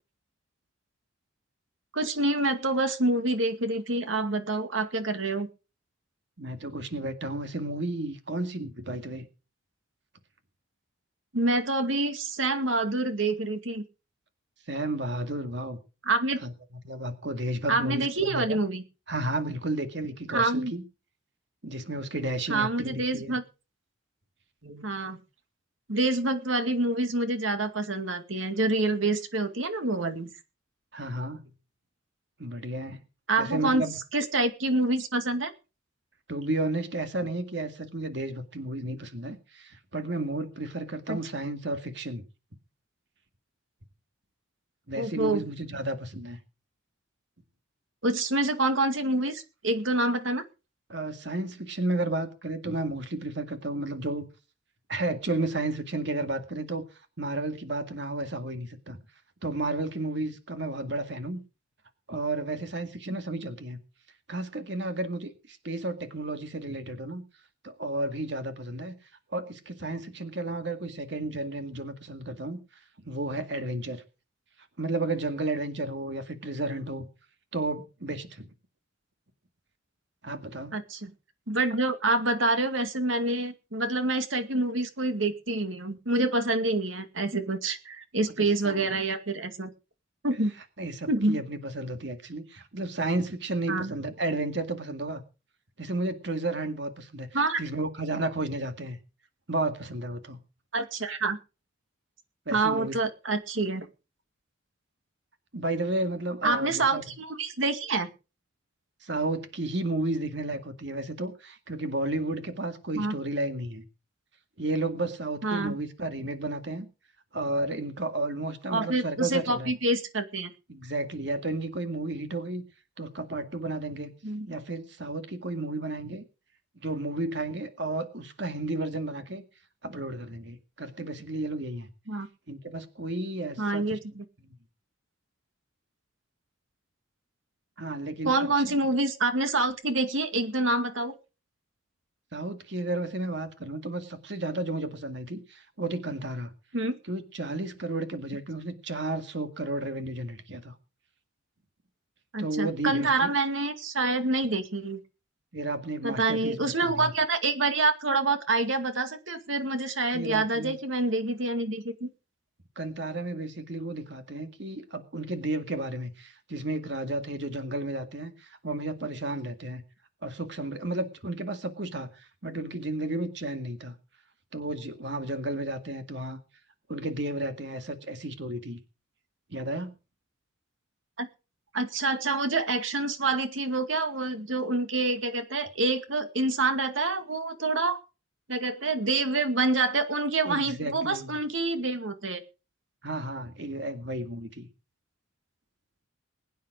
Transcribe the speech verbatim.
कुछ नहीं, मैं तो बस मूवी देख रही थी। आप बताओ, आप क्या कर रहे हो? मैं तो कुछ नहीं, बैठा हूँ। ऐसे मूवी कौन सी मूवी बाय द वे? मैं तो अभी सैम बहादुर देख रही थी। सैम बहादुर, वाह। आपने मतलब आपको देशभक्त आपने मूवीज देखी ये पसंद है वाली क्या? मूवी? हाँ हाँ, बिल्कुल देखिए, विकी कौशल हाँ। की, जिसमें उसकी डैशिंग हाँ, मुझे एक्टिंग दिखती है। देशभक्त हाँ, देशभक्त वाली मूवीज मुझे ज्यादा पसंद आती हैं, जो रियल बेस्ड पे होती है ना, वो वाली। हाँ हाँ, बढ़िया है। आपको वैसे कौन मतलब, किस टाइप की मूवीज पसंद है? टू बी ऑनेस्ट, ऐसा नहीं है कि ऐसा सच मुझे देशभक्ति मूवीज नहीं पसंद है, बट मैं मोर प्रिफर करता हूँ अच्छा। साइंस और फिक्शन। वैसी ओहो। मूवीज मुझे ज्यादा पसंद है। उसमें से कौन कौन सी मूवीज, एक दो नाम बताना। साइंस फिक्शन में अगर बात करें तो मैं मोस्टली प्रिफर करता हूँ, मतलब जो एक्चुअल में साइंस फिक्शन की अगर बात करें तो मार्वल की बात ना हो ऐसा हो ही नहीं सकता। तो मार्वल की मूवीज का मैं बहुत बड़ा फैन हूँ। और वैसे साइंस फिक्शन में सभी चलती हैं। खास करके ना, अगर मुझे स्पेस और टेक्नोलॉजी से रिलेटेड हो ना, तो और भी ज्यादा पसंद है। और इसके साइंस फिक्शन के अलावा अगर कोई सेकंड जनरे में जो मैं पसंद करता हूँ, वो है एडवेंचर। मतलब अगर जंगल एडवेंचर हो या फिर ट्रेजर हंट हो, तो बेस्ट। आप बताओ। अच्छा। बट जो आप बता रहे हो, वैसे मैंने मतलब मैं इस टाइप की मूवीज कोई देखती ही नहीं हूँ, मुझे पसंद ही नहीं है ऐसे कुछ अच्छा, स्पेस वगैरह या फिर ऐसा। नहीं, सबकी अपनी पसंद होती है एक्चुअली। मतलब साइंस फिक्शन नहीं हाँ। पसंद है, एडवेंचर तो पसंद होगा। जैसे मुझे ट्रेजर हंट बहुत पसंद है, हाँ। जिसमें वो खजाना खोजने जाते हैं। बहुत पसंद है वो तो। अच्छा। हाँ। हाँ, वैसी वो मूवीज। तो अच्छी है। बाय द वे, मतलब अ, आपने साउथ मतलब की मूवीज देखी है? साउथ की ही मूवीज देखने लायक होती है वैसे तो, क्योंकि बॉलीवुड के पास कोई हाँ। स्टोरी लाइन नहीं है। ये लोग बस साउथ की हाँ। मूवीज का रीमेक बनाते हैं। और इनका ऑलमोस्ट ना, और मतलब फिर सर्कल उसे सा चल रहा कॉपी है। पेस्ट करते हैं। एग्जैक्टली exactly, या तो इनकी कोई मूवी हिट हो गई तो उसका पार्ट टू बना देंगे, हम्म। या फिर साउथ की कोई मूवी बनाएंगे, जो मूवी उठाएंगे और उसका हिंदी वर्जन बना के अपलोड कर देंगे। करते बेसिकली ये लोग यही है। हाँ। इनके पास कोई हाँ, ऐसा ये कुछ तो। नहीं। हाँ, लेकिन कौन कौन सी अक्षय। मूवीज आपने साउथ की देखी है, एक दो नाम बताओ। साउथ की अगर वैसे मैं बात करूँ तो बस सबसे ज्यादा जो मुझे पसंद आई थी, वो थी कंतारा। हम्म। क्योंकि चालीस करोड़ के बजट में उसने चार सौ करोड़ रेवेन्यू जनरेट किया था। तो अच्छा, वो दी बेस्ट कंतारा थी। मैंने शायद नहीं देखी। फिर आपने एक पता नहीं मास्टरपीस मिस उसमें कर हुआ दिया। क्या था, एक बार आप थोड़ा बहुत आइडिया बता सकते हो, फिर मुझे शायद फिर याद आ जाए आपने, कि मैंने देखी थी या नहीं देखी थी। कंतारा में बेसिकली वो दिखाते हैं कि अब उनके देव के बारे में, जिसमें एक राजा थे जो जंगल में जाते हैं, वो हमेशा परेशान रहते हैं। और सुख समृद्धि, मतलब उनके पास सब कुछ था, बट उनकी जिंदगी में चैन नहीं था। तो वो वहां जंगल में जाते हैं तो वहाँ उनके देव रहते हैं, ऐसा ऐसी स्टोरी थी। याद आया? अ- अच्छा अच्छा, वो जो एक्शंस वाली थी, वो क्या, वो जो उनके क्या कहते हैं, एक इंसान रहता है, वो थोड़ा क्या कहते हैं, देव वेव बन जाते हैं उनके, वहीं वो एग्जैक्टली बस exactly. उनके ही देव होते हैं। हाँ हाँ, एक, एक वही मूवी थी।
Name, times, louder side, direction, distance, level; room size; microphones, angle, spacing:
voice 1, 1.9-5.5 11.3-13.8 16.1-16.4 17.7-18.8 20.3-20.7 22.5-23.4 24.6-25.2 25.9-30.3 33.3-33.8 34.1-35.5 41.1-41.2 44.9-45.4 48.0-50.4 80.7-81.1 81.5-89.7 90.2-90.5 91.1-91.4 93.7-93.9 97.3-97.6 100.7-101.4 102.5-103.9 106.4-108.1 112.9-113.1 115.4-115.7 118.7-120.5 124.2-124.5 132.1-132.3 133.6-134.2 138.2-141.1 146.7-147.0 152.3-155.0 156.0-162.1 181.2-181.3 181.7-188.0 188.5-192.4, right 2 dB, 80° right, 2.3 m, -27 dB
voice 2, 6.4-9.3 14.7-15.8 16.4-16.5 16.8-18.6 19.1-20.8 21.6-23.4 30.9-31.4 32.4-33.0 33.4-34.0 36.3-42.2 44.9-46.4 50.9-54.3 54.9-56.8 57.2-59.0 59.4-61.4 62.1-63.8 64.3-67.2 67.6-68.9 69.3-72.6 73.1-74.0 74.8-77.1 77.5-78.5 80.2-80.8 88.4-88.9 90.8-95.2 95.8-99.0 99.5-100.4 102.5-103.0 105.5-107.1 109.0-113.8 114.6-116.9 117.3-119.7 120.7-122.6 123.0-124.1 124.5-126.2 126.8-129.4 129.8-131.9 132.5-134.0 137.8-138.5 142.3-146.5 147.1-150.7 152.4-153.3 155.5-157.1 160.1-160.7 162.8-169.8 170.2-174.0 174.5-176.4 176.9-178.8 179.5-179.9 190.5-191.3 193.0-194.7, right 2 dB, 60° right, 2.1 m, -32 dB
21.5 x 9.4 x 5.1 m
head